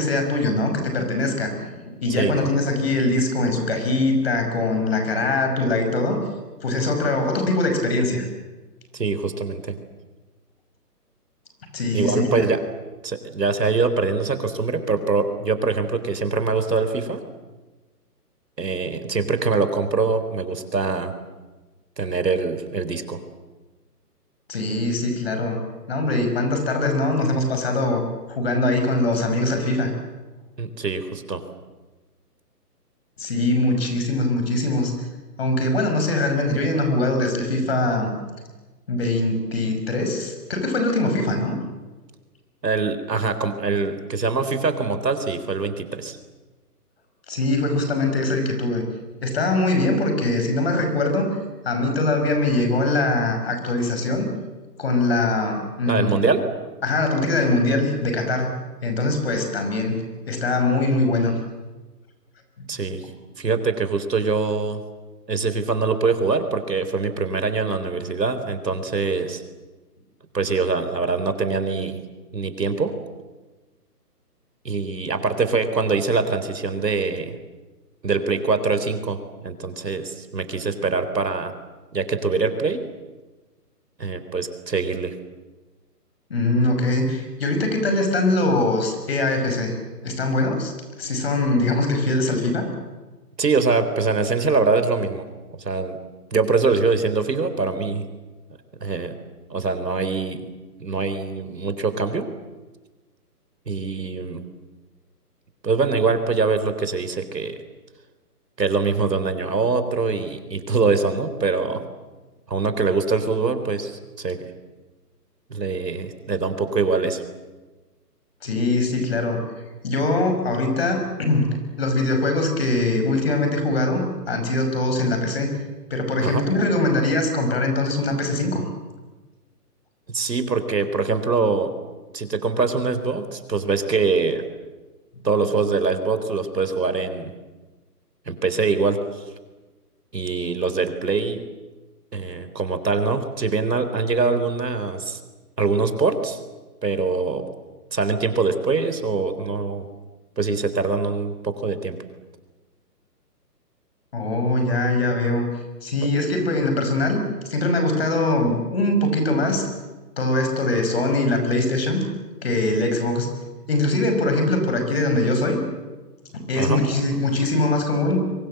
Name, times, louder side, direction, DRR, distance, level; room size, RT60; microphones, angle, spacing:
voice 1, 0.0-6.2 6.6-8.3 11.7-12.5 24.5-25.6 25.9-28.0 28.3-29.9 33.2-34.9 35.4-38.1 38.9-41.6 47.3-48.8 49.2-51.4 51.7-54.3 54.8-56.2 56.8-58.5 58.8-60.0 60.3-61.3 62.9-63.0 86.3-89.8 90.0-90.7 91.0-92.7 118.4-119.4 119.8-121.5 121.8-124.0 124.3-125.5 125.9-128.6 154.1-155.5 155.8-157.2 157.4-159.7 160.2-162.0 162.4-163.3 163.7-165.6 166.3-168.2, left 2 dB, 40° left, 5 dB, 5.4 m, -22 dB
voice 2, 2.2-2.5 8.9-9.8 11.9-12.6 13.0-17.2 18.6-21.1 22.0-23.2 30.6-31.4 42.6-46.2 55.9-56.5 62.7-63.0 63.4-64.8 65.3-69.4 70.3-72.0 72.3-72.9 74.6-77.3 78.0-81.5 81.9-82.8 84.0-85.1 93.4-96.0 96.3-98.1 98.8-99.1 99.5-100.5 100.8-102.3 103.7-104.4 105.6-107.6 108.6-111.8 112.5-114.5 115.5-117.2 126.2-126.5 130.1-131.7 132.1-134.4 135.2-137.3 138.3-139.2 140.1-141.4 142.1-145.2 145.6-146.4 146.8-147.5 147.9-149.9 150.4-152.0 166.5-166.8, right 4 dB, 85° right, 10 dB, 4.0 m, -23 dB
27.0 x 23.5 x 7.8 m, 1.2 s
hypercardioid pair, 175°, 48 cm